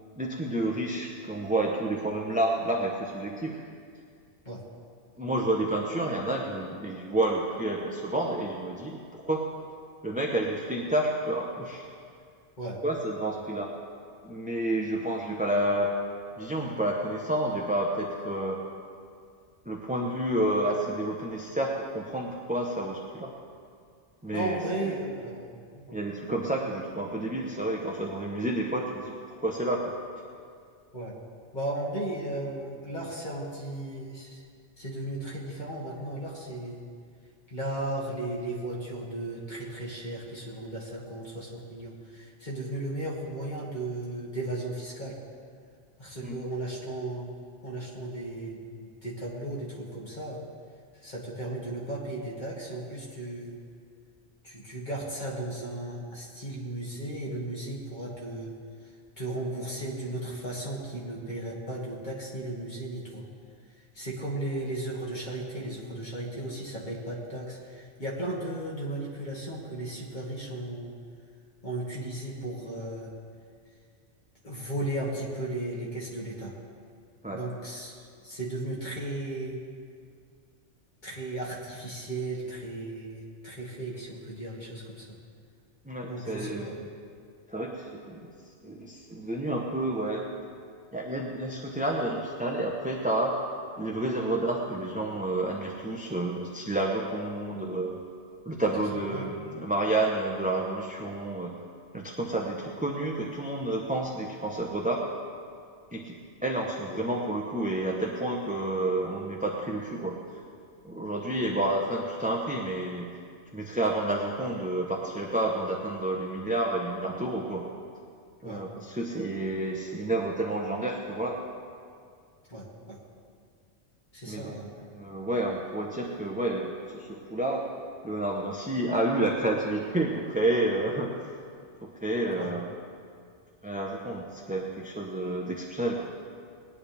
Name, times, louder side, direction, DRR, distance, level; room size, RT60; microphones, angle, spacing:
voice 1, 0.2-3.6 5.2-9.5 10.0-11.8 12.8-13.7 14.2-15.9 16.4-18.6 19.7-23.3 24.2-25.0 25.9-29.1 29.4-29.9 46.2-46.4 77.2-77.4 85.8-86.9 87.5-88.3 88.6-90.2 90.9-93.3 93.8-98.0 98.4-101.5 101.9-105.0 105.9-106.2 106.4-110.2 110.8-113.1 113.5-117.7 118.4-121.3 124.2-124.6 124.9-127.6 128.0-131.1 131.8-132.7 133.6-136.0, right 1 dB, 5° right, -1 dB, 0.9 m, -30 dB
voice 2, 24.3-26.0 30.9-31.2 31.5-34.4 34.8-36.8 37.5-45.1 46.0-47.3 47.6-50.4 51.0-53.5 54.4-58.5 59.2-63.3 63.9-70.9 71.6-73.1 74.4-76.5 77.3-79.6 81.0-85.2 86.1-86.8 99.1-99.2 118.4-118.6 122.5-123.0 124.1-124.9 132.4-132.5, right 1 dB, 40° left, -4 dB, 2.4 m, -35 dB
20.5 x 10.0 x 3.5 m, 2.2 s
omnidirectional pair, 1.3 m